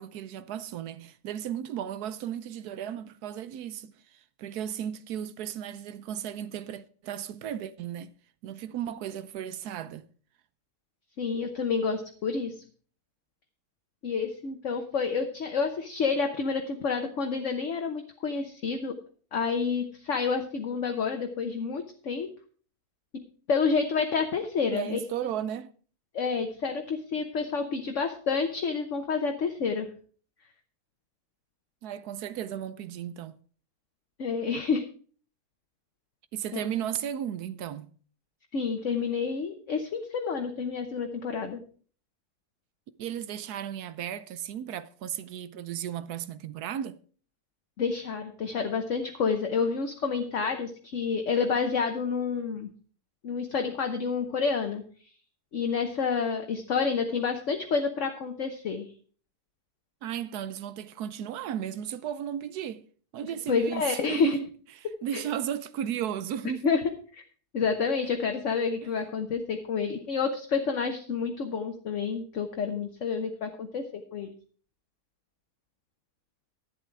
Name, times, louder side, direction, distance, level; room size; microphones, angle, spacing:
voice 1, 0.0-8.1 8.4-10.0 24.7-25.7 31.8-33.4 36.3-37.9 43.0-47.0 60.0-62.9 63.1-64.5 65.0-66.7, right 10 dB, 80° right, 1.2 m, -35 dB
voice 2, 11.2-12.5 14.0-18.9 19.3-22.3 23.5-25.0 26.1-29.9 34.2-34.8 36.5-36.6 38.5-41.6 47.8-52.7 53.2-54.8 55.5-58.9 63.5-64.4 65.1-65.2 66.6-66.8 67.1-67.2 67.5-74.3, left 5 dB, 55° left, 1.3 m, -29 dB
11.0 x 9.2 x 4.6 m
omnidirectional pair, 1.6 m